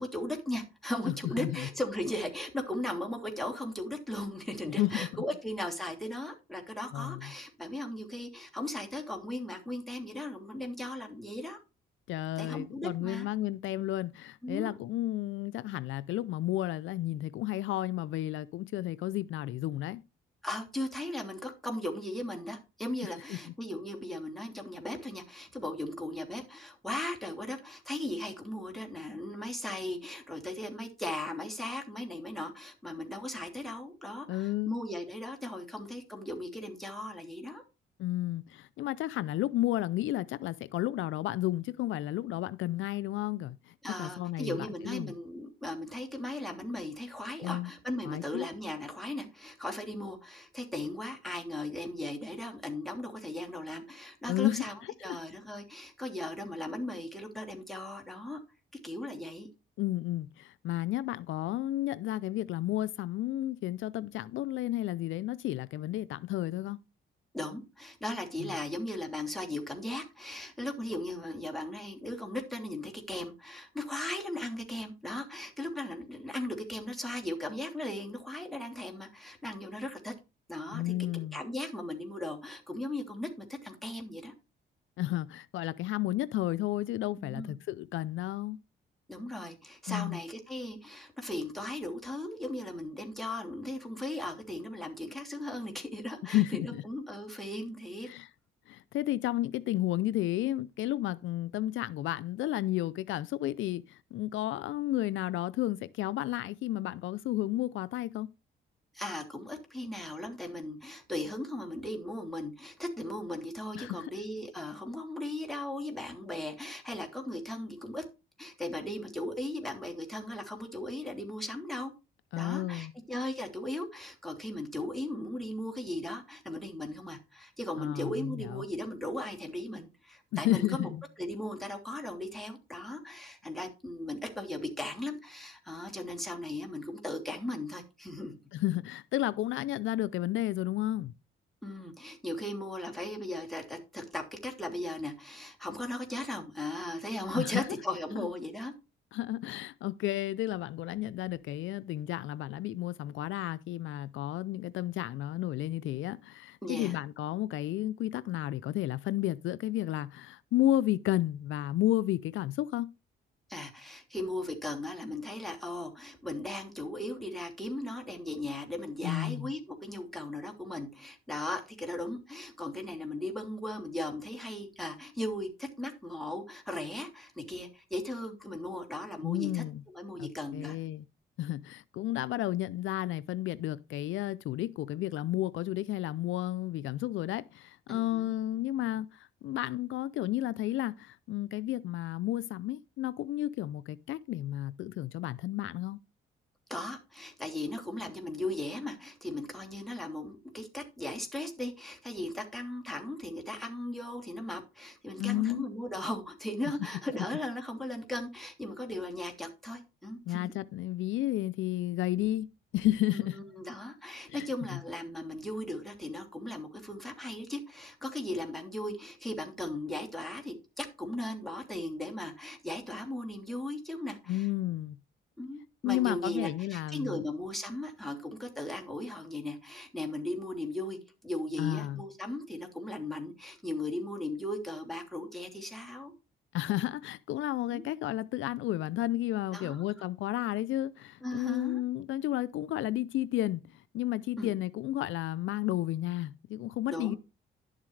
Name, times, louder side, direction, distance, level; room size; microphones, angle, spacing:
voice 1, 0.0-11.6 12.4-13.3 14.4-14.7 20.4-37.6 43.8-54.7 55.0-58.4 58.8-59.5 67.3-80.1 80.5-80.9 81.3-84.3 87.2-87.5 89.1-98.1 108.9-118.0 118.4-121.9 122.4-130.9 131.2-138.4 141.6-148.7 156.6-157.0 163.5-179.6 179.9-180.8 187.9-188.3 196.7-210.5 213.1-224.5 225.4-231.0 231.2-236.1 237.7-237.9 239.5-239.9 241.2-241.8 244.4-244.5 246.9-247.2, left 1 dB, ahead, 3.0 m, -37 dB
voice 2, 1.0-1.7 4.8-5.1 6.9-7.3 12.1-20.0 23.3-23.5 34.3-34.8 38.0-45.1 47.4-47.7 48.0-48.5 54.3-55.2 59.8-66.8 68.4-68.5 80.7-81.4 85.0-88.6 89.9-90.2 96.3-96.8 98.1-98.3 98.7-108.3 113.7-114.1 122.3-122.9 127.8-128.6 130.3-131.0 138.5-141.1 147.3-147.6 149.1-162.9 169.0-169.5 179.2-179.8 180.2-181.0 181.4-196.0 205.2-205.7 210.3-212.5 212.7-213.4 214.3-214.8 224.3-225.0 225.8-227.2 231.6-232.0 236.5-247.2, left 14 dB, 75° left, 0.5 m, -32 dB
11.0 x 7.4 x 3.2 m
cardioid pair, 90°, 20 cm